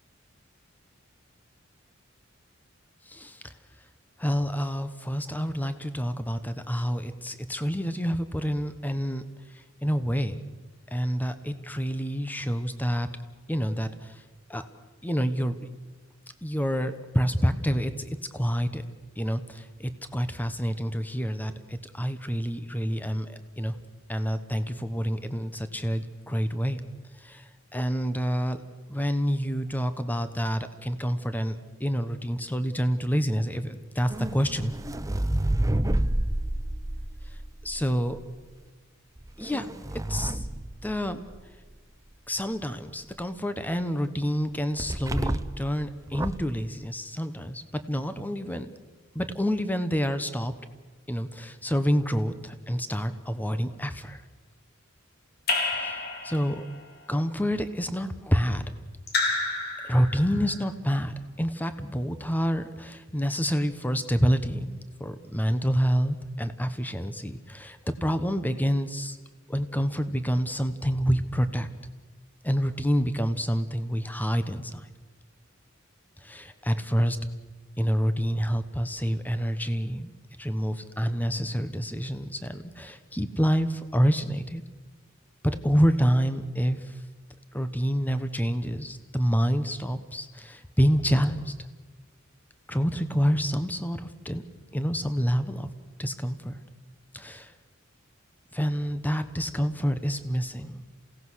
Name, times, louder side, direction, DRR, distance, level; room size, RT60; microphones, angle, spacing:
voice 1, 3.1-3.4 4.2-9.2 9.8-10.4 10.9-13.1 13.5-14.2 14.5-14.7 15.0-15.7 16.4-18.8 19.2-23.7 24.1-26.8 27.2-27.4 27.7-28.6 28.9-34.7 37.6-38.2 39.4-40.4 40.8-41.2 42.3-48.7 49.1-50.5 51.1-54.2 55.7-56.7 57.1-58.6 59.8-69.2 69.5-71.7 72.4-74.8 76.2-77.2 77.8-80.1 80.4-84.6 85.4-86.9 87.5-91.5 92.7-94.4 94.7-95.7 96.0-96.6 97.1-97.5 98.5-100.8, equal, 10° left, 10 dB, 1.2 m, -28 dB
sound 1, 34.1-38.2 39.2-41.5 44.8-45.7 46.1-46.6, right 1 dB, 15° right, 0.7 m, -29 dB
Raindrop / Drip, 55.5-56.7 59.1-60.4, left 3 dB, 50° left, 3.9 m, -29 dB
28.0 x 17.5 x 6.4 m, 1.3 s
head